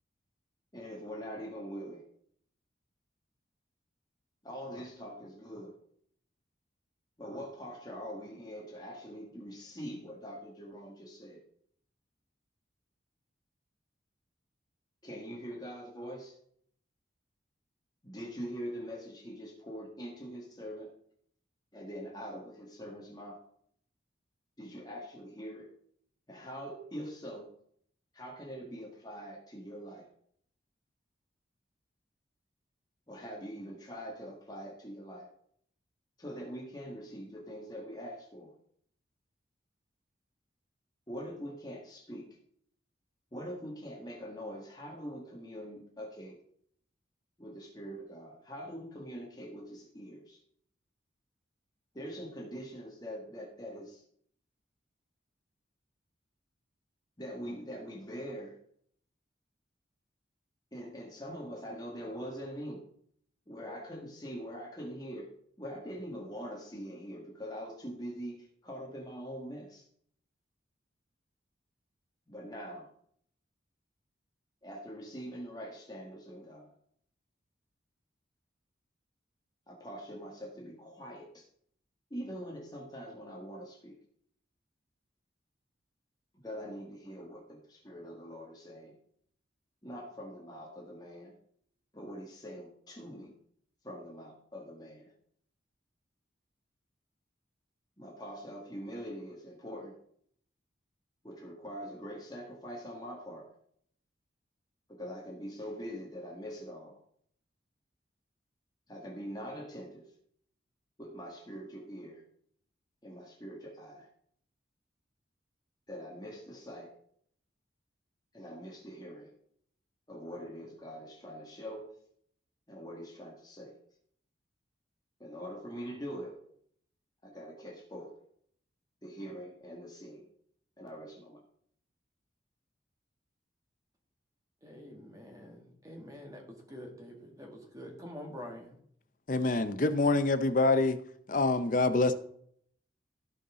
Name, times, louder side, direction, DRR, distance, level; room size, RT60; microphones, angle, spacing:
voice 1, 0.7-2.0 4.4-5.8 7.2-11.4 15.0-16.4 18.0-20.9 21.7-23.4 24.6-25.7 26.3-27.5 28.1-30.1 33.1-35.3 36.2-38.5 41.1-42.3 43.3-46.4 47.4-50.4 51.9-54.0 57.2-58.6 60.7-62.8 63.5-65.3 65.6-69.9 72.3-72.9 74.6-76.7 79.7-81.5 82.1-84.0 86.4-89.0 89.8-91.4 91.9-93.4 93.8-95.1 98.0-100.0 101.2-103.5 104.9-107.0 108.9-110.1 111.0-112.2 113.0-114.1 115.9-116.9 118.3-119.3 120.1-121.9 122.7-123.8 125.2-126.4 127.2-128.1 129.0-130.3 130.8-131.4, equal, 20° left, 0 dB, 1.8 m, -43 dB
voice 2, 134.6-138.8, equal, 20° right, 1 dB, 2.1 m, -46 dB
voice 3, 139.3-141.0 141.3-142.1, left 2 dB, 45° left, 10 dB, 0.6 m, -26 dB
15.5 x 5.7 x 3.8 m, 0.65 s
head